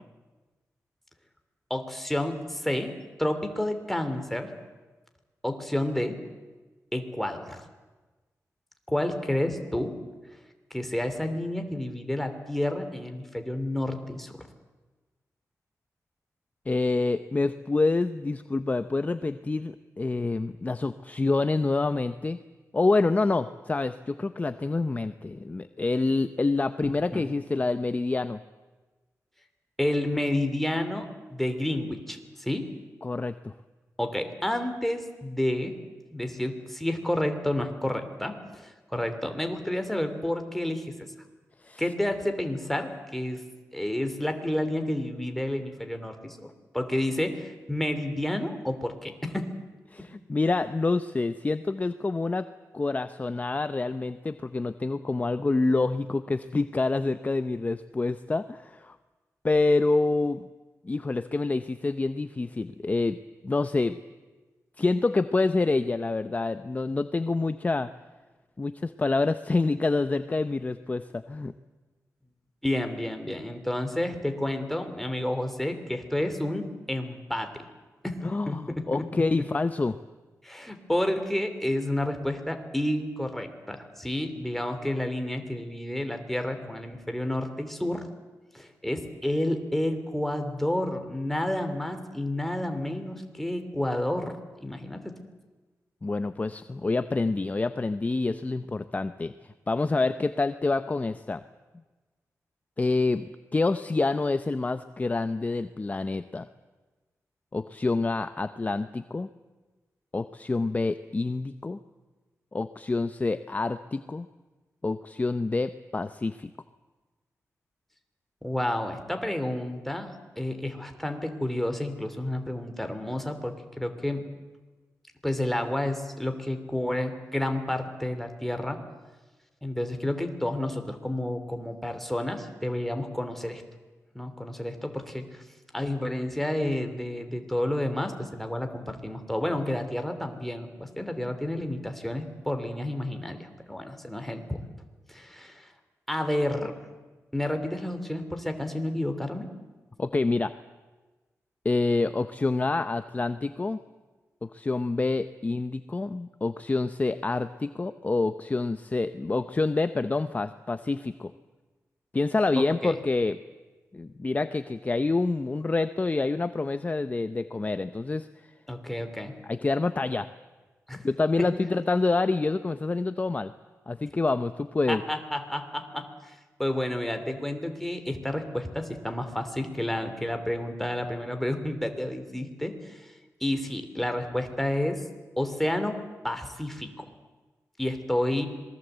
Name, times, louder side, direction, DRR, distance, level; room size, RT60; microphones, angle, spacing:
voice 1, 1.7-2.9 3.2-4.5 5.4-6.2 6.9-7.6 8.9-9.9 10.7-14.5 26.8-27.2 29.8-32.7 34.0-35.7 36.1-40.9 41.8-43.4 43.7-49.5 72.6-77.5 78.0-79.0 79.4-79.5 80.4-88.1 88.5-95.0 118.4-124.2 125.2-128.8 129.6-133.6 134.1-135.4 135.7-144.7 145.1-145.7 146.1-146.9 147.3-149.5 162.6-163.0 168.7-169.3 170.9-171.0 174.9-176.1 176.6-183.1 183.4-185.0 185.4-186.0 186.2-187.0 187.8-188.5, left 1 dB, 5° left, 6 dB, 2.9 m, -30 dB
voice 2, 16.7-22.4 22.7-28.4 33.0-33.5 41.6-41.8 49.9-52.5 52.7-59.0 59.4-60.5 60.8-63.2 63.4-64.0 64.8-67.9 68.6-71.5 78.2-78.6 78.9-80.0 96.0-99.3 99.7-101.4 102.8-103.3 103.5-106.5 107.5-109.3 110.1-111.8 112.5-114.3 114.8-116.5 150.0-150.5 151.6-153.8 154.4-161.3 162.1-163.4 163.9-168.3 169.4-170.3 171.0-173.5 173.9-175.0, left 3 dB, 25° left, 11 dB, 0.7 m, -27 dB
26.0 x 20.0 x 8.0 m, 1.2 s
wide cardioid pair, 115°, 6 cm